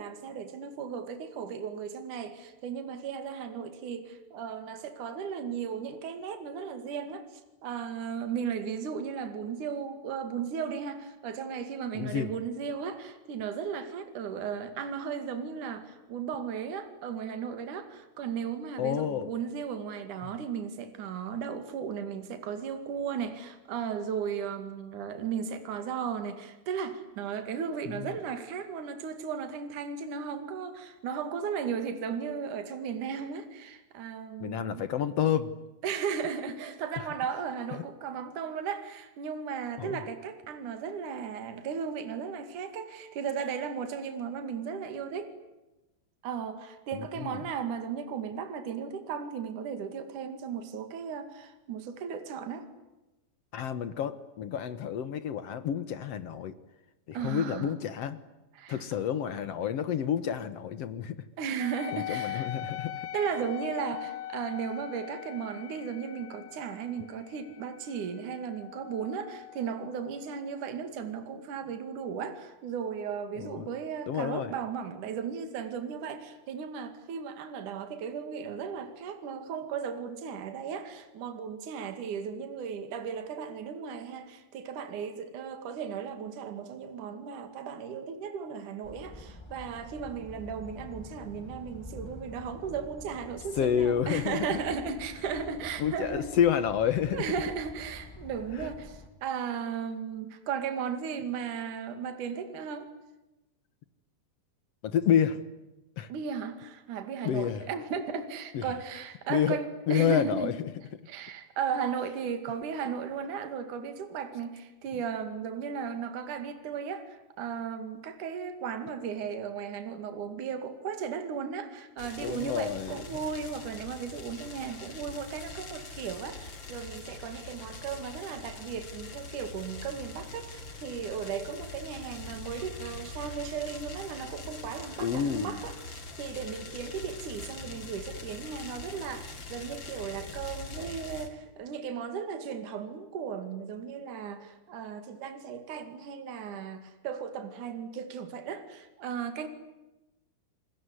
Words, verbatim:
làm sao để cho nó phù hợp với cái khẩu vị của người trong này. Thế nhưng mà khi ra Hà Nội thì uh, nó sẽ có rất là nhiều những cái nét nó rất là riêng á. Uh, mình lấy ví dụ như là bún riêu, uh, bún riêu đi ha. Ở trong này khi mà mình Bún nói đến riêu. bún riêu á thì nó rất là khác ở uh, ăn nó hơi giống như là bún bò Huế á ở ngoài Hà Nội vậy đó. Còn nếu mà ví dụ Ồ, bún riêu ở ngoài đó thì mình sẽ có đậu phụ này, mình sẽ có riêu cua này, uh, rồi um, uh, mình sẽ có giò này. Tức là nó cái hương vị nó rất ừm, là khác luôn, nó chua chua, nó thanh thanh chứ nó không có nó không có rất là nhiều thịt giống như ở trong miền Nam á. À, miền Nam là phải có mắm tôm. thật ra món đó ở Hà Nội cũng có mắm tôm luôn á, nhưng mà tức là cái Ồ, cách ăn nó rất là cái hương vị nó rất là khác á. Thì thật ra đấy là một trong những món mà mình rất là yêu thích. Ờ, Tiến có cái món ừm. nào mà giống như của miền Bắc mà Tiến yêu thích không thì mình có thể giới thiệu thêm cho một số cái ờ, một số cái lựa chọn á. À, mình có mình có ăn thử mấy cái quả bún chả Hà Nội, thì không biết là bún À. chả thực sự ở ngoài Hà Nội nó có như bún chả Hà Nội trong trong chỗ mình không? Tức là giống như là à, nếu mà về các cái món đi giống như mình có chả hay mình có thịt ba chỉ này, hay là mình có bún á thì nó cũng giống y chang như vậy, nước chấm nó cũng pha với đu đủ á, rồi ờ, ví dụ Ồ, với ờ, đúng cà rồi, đúng rốt rồi. bào mỏng đấy, giống như giống giống như vậy. Thế nhưng mà khi mà ăn ở đó thì cái hương vị nó rất là khác, nó không có giống bún chả ở đây á. Món bún chả thì giống như người đặc biệt là các bạn người nước ngoài ha, thì các bạn ấy ờ, có thể nói là bún chả là một trong những món mà các bạn ấy yêu thích nhất luôn ở Hà Nội á. Và khi mà mình lần đầu mình ăn bún chả ở miền Nam mình xỉu luôn vì nó không có giống bún chả Hà Nội chút xíu nào. Siêu bún chả siêu Hà Nội. Đúng rồi. À, còn cái món gì mà mà Tiến thích nữa không? Mình thích bia. Bia hả? À, bia Hà Nội. Bia, bia, Còn à, bia, còn bia hơi Hà Nội. ở Hà Nội thì có bia Hà Nội luôn á, rồi có bia Trúc Bạch này, thì ờ, giống như là nó có cả bia tươi á. Ờ, các cái quán mà vỉa hè ở ngoài Hà Nội mà uống bia cũng quá trời đất luôn á. Ờ, đi uống Đúng như vậy thì cũng rồi. vui, hoặc là nếu mà ví dụ uống trong nhà cũng vui, mỗi cái nó có một kiểu á. Rồi mình sẽ có những cái món cơm nó rất là đặc biệt theo kiểu của cơm miền Bắc ấy. Thì ở đấy có một cái nhà hàng mà mới được uh, sao Michelin luôn á, mà nó cũng không quá là đắt Ừ. đắt mắc á. Thì để mình kiếm cái địa chỉ xong rồi mình gửi cho Tiến nha, nó rất là giống như kiểu là cơm với ờ, những cái món rất là truyền thống của giống như là uh, thịt rang cháy cạnh hay là đậu phụ tẩm hành kiểu kiểu vậy đó. Ờ, canh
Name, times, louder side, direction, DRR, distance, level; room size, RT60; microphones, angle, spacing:
voice 1, 0.0-7.3 7.6-34.8 35.8-45.3 46.2-52.7 57.1-57.7 58.6-58.8 61.4-62.5 63.1-96.3 97.1-102.9 106.1-110.5 111.1-149.5, right 7 dB, 55° right, 9 dB, 3.6 m, -36 dB
voice 2, 11.9-12.3 18.8-19.3 20.2-20.3 27.8-28.2 34.4-35.5 37.0-37.1 39.8-40.0 46.9-47.4 53.5-56.5 57.1-58.2 58.7-61.2 61.9-63.1 73.4-73.7 74.1-74.5 93.5-94.6 95.8-97.2 98.6-98.7 104.8-105.4 106.0-106.1 107.2-107.6 108.5-108.7 109.3-109.6 109.9-110.5 122.2-123.0 135.0-135.6, left 9 dB, 65° left, 13 dB, 1.5 m, -29 dB
Wind instrument woodwind instrument, 61.6-70.5, left 13 dB, 85° left, 3.1 m, -42 dB
sound 1, 88.8-99.1, left 2 dB, 10° left, 1.5 m, -47 dB
sound 2, 122.0-141.3, left 3 dB, 35° left, 3.2 m, -43 dB
29.5 x 21.0 x 9.7 m, 1.0 s
omnidirectional pair, 4.4 m